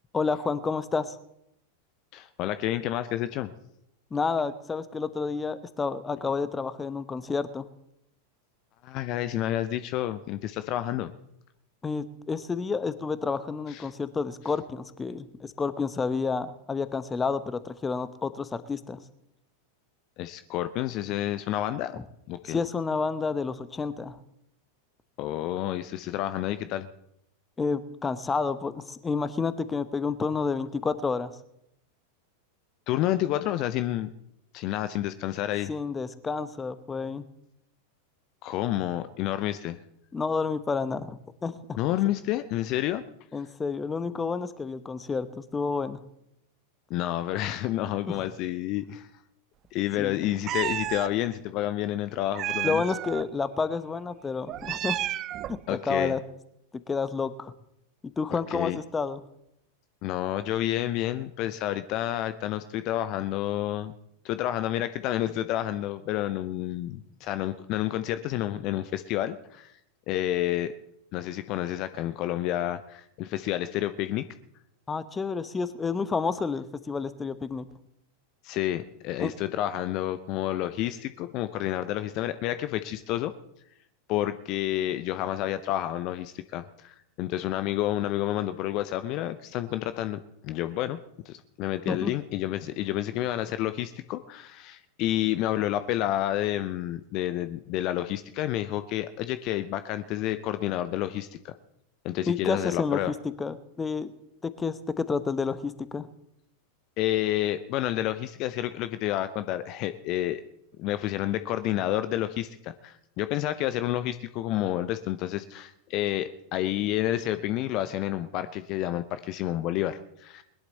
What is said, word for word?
Hola Juan, ¿cómo estás? Hola Kevin, ¿qué más? ¿Qué has hecho? Nada, sabes que el otro día estaba, acabé de trabajar en un concierto. Ah, caray, si me habías dicho en qué estás trabajando. Eh, ese día estuve trabajando en el concierto de Scorpions, que Scorpions había, había cancelado, pero trajeron ot- otros artistas. Scorpions, ¿ese es una banda? ¿O Sí, es qué? una banda de los ochenta. Oh, y estuviste trabajando ahí, ¿qué tal? Eh, cansado, pues, imagínate que me pegué un turno de veinticuatro horas, ¿Turno veinticuatro? O sea, sin, sin nada, sin descansar ahí. sin descanso, fue. ¿Cómo? ¿Y no dormiste? No dormí para nada. ¿No dormiste? ¿En serio? En serio, lo único bueno es que había el concierto, estuvo bueno. No, pero no, ¿cómo así? Y pero, Sí. y si te, y si te va bien, si te pagan bien en el trabajo, por lo Lo bueno es menos. que la paga es buena, pero te Ok, acaba la- te quedas loco. ¿Y tú, Juan, ok. cómo has estado? No, yo bien, bien, pues ahorita, ahorita no estoy trabajando, estoy trabajando, mira que también estoy trabajando, pero en un, o sea, no, en no en un concierto, sino en un festival. Eh, no sé si conoces acá en Colombia el Festival Estéreo Picnic. Ah, chévere, sí, es, es muy famoso el Festival Estéreo Picnic. Sí, eh, ahí estoy En- trabajando como logístico, como coordinador de logística. Mira, mira que fue chistoso porque yo jamás había trabajado en logística. Entonces un amigo, un amigo me mandó por el WhatsApp, mira, que están contratando. Y yo, bueno, entonces me metí al link y yo pensé, y yo pensé que me iban a hacer logístico y me habló la pelada de, mm, de, de- de la logística y me dijo que, oye, que hay vacantes de coordinador de logística. Entonces si ¿Y qué quieres hacer haces la en prueba. logística? ¿De, de qué, es- de qué trata el de logística? Eh, bueno, el de logística es que lo, lo que te iba a contar. Eh, me pusieron de coordinador de logística. Yo pensaba que iba a ser un logístico como el resto. Entonces, eh, ahí en el C E Picnic lo hacen en un parque que se llama el Parque Simón Bolívar.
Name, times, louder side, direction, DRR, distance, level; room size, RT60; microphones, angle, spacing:
voice 1, 0.1-1.2 4.1-7.7 11.8-19.0 22.5-24.2 27.6-31.3 35.7-37.3 40.1-41.8 43.3-46.0 48.1-48.2 50.0-50.2 52.6-55.0 55.5-56.2 56.9-57.5 58.0-59.2 74.9-77.7 79.2-79.3 91.9-92.1 102.3-104.1 104.4-106.1, left 4 dB, 15° left, 14 dB, 0.9 m, -30 dB
voice 2, 2.1-3.5 8.8-11.1 13.7-13.9 20.2-22.0 22.3-22.6 25.2-26.9 32.9-34.1 34.5-35.7 38.4-39.8 41.8-43.0 46.9-49.1 49.7-52.8 55.7-56.1 58.3-58.8 60.0-63.9 64.2-69.7 70.1-70.7 71.1-74.2 78.4-83.3 84.1-91.0 91.2-101.5 102.0-103.1 107.0-110.4 110.8-120.4, left 13 dB, 40° left, 12 dB, 0.6 m, -29 dB
Meow, 50.5-51.1 52.3-53.2 54.5-55.6, right 13 dB, 35° right, 0.4 m, -31 dB
21.0 x 11.5 x 4.1 m, 0.77 s
figure-of-eight pair, 90°, 0 cm